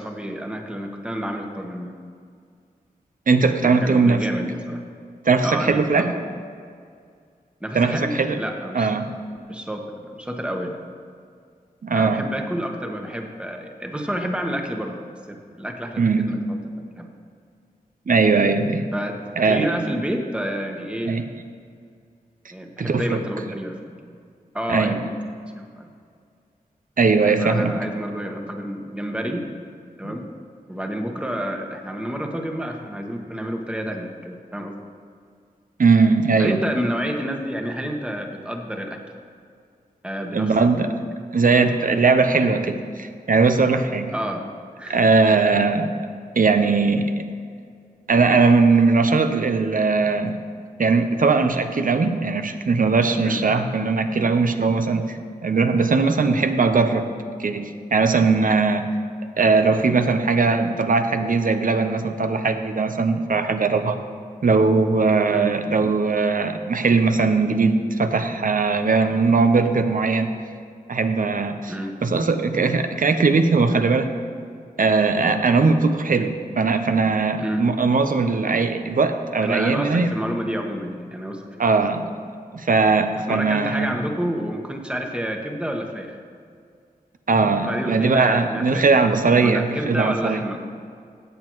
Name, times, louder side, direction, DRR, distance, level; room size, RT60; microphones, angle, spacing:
voice 1, 0.0-1.9 3.8-4.8 5.4-6.3 7.6-8.1 8.4-8.9 9.5-10.8 11.9-17.1 18.9-21.2 22.5-24.1 24.5-25.1 25.5-25.9 27.2-29.4 30.0-30.3 30.7-34.8 36.4-39.0 40.0-40.9 44.1-44.5 44.8-45.0 53.2-53.4 65.3-65.5 71.7-72.0 77.4-77.6 79.4-81.4 83.1-86.2 87.6-88.9 89.4-90.7, equal, 5° right, 2 dB, 1.3 m, -29 dB
voice 2, 3.3-4.3 5.3-6.1 7.7-8.4 8.7-9.1 11.8-12.2 16.0-16.3 18.1-18.8 19.4-19.7 21.0-21.3 22.8-23.2 24.7-25.0 27.0-27.7 30.0-30.1 35.8-36.6 40.3-40.9 41.3-44.1 44.9-45.9 46.4-47.2 48.1-50.4 50.8-57.1 57.4-58.9 59.4-64.0 64.4-70.3 70.9-71.7 72.0-74.1 74.8-80.1 81.6-82.0 82.5-83.9 87.3-90.4, right 4 dB, 65° right, 8 dB, 0.8 m, -19 dB
16.0 x 7.7 x 3.1 m, 2.2 s
cardioid pair, 45°, 15 cm